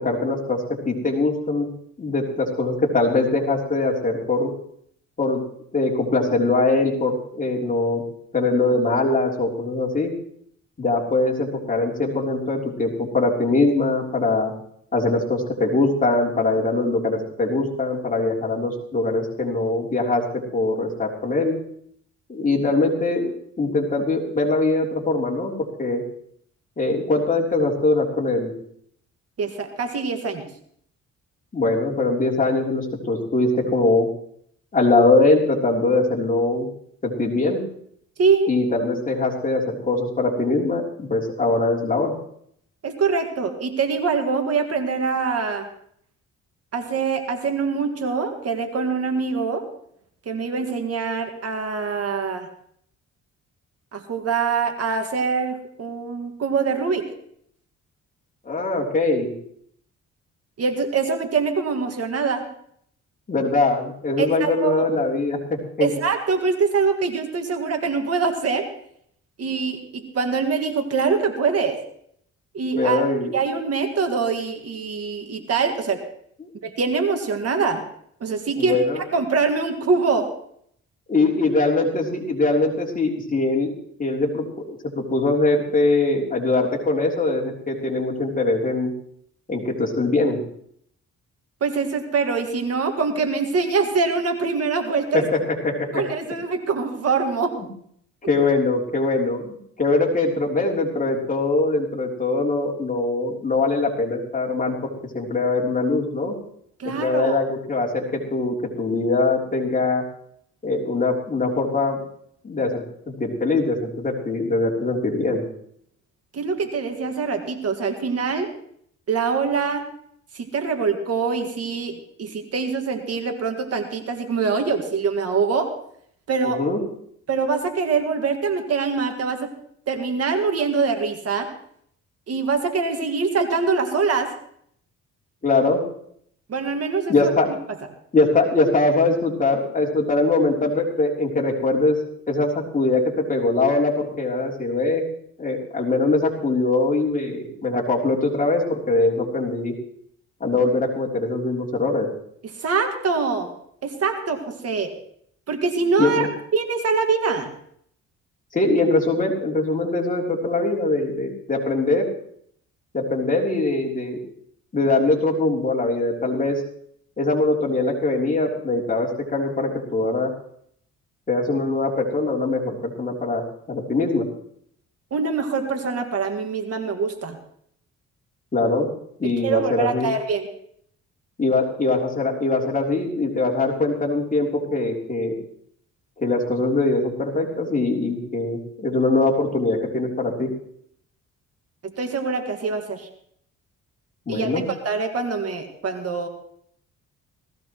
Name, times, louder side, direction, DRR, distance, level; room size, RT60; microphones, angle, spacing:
voice 1, 0.0-1.7 2.0-4.5 5.2-5.4 5.7-8.0 8.3-10.1 10.8-14.5 14.9-20.2 20.5-21.6 22.3-26.0 26.8-28.5 31.5-34.1 34.7-36.7 37.0-37.6 38.5-42.1 58.5-59.3 63.3-65.9 72.8-73.3 76.4-76.5 78.6-79.0 81.1-83.7 84.0-84.6 85.0-88.9 89.5-90.4 95.1-96.0 97.6-97.7 98.3-106.4 106.9-110.0 110.6-112.0 112.4-115.4 126.4-126.8 135.4-135.8 137.1-137.5 138.1-142.0 142.3-145.0 145.4-149.7 150.4-152.1 156.0-156.3 158.5-162.1 162.9-164.2 164.7-166.6 167.2-170.3 171.3-173.4 173.7-174.3 178.5-178.9 179.2-180.1 181.4-185.3 186.2-190.5 194.3-194.6, left 3 dB, 25° left, -2 dB, 3.3 m, -22 dB
voice 2, 29.4-30.5 38.2-38.5 42.8-45.7 46.7-49.7 50.3-52.5 53.9-57.0 60.6-62.4 64.2-64.9 65.8-68.7 69.4-71.8 72.5-73.0 73.3-76.0 76.6-77.8 78.2-78.8 79.1-80.3 91.6-95.3 95.9-97.6 106.8-107.4 116.3-118.5 119.1-119.8 120.3-125.7 126.3-126.6 127.3-129.5 129.9-131.5 132.3-134.3 136.5-137.6 152.6-153.5 153.8-154.9 155.5-156.3 156.5-157.5 175.1-177.4 179.4-180.5 192.0-193.1 194.3-196.3, right 5 dB, 55° right, 5 dB, 1.9 m, -24 dB
18.0 x 15.5 x 3.1 m, 0.66 s
cardioid pair, 90°, 30 cm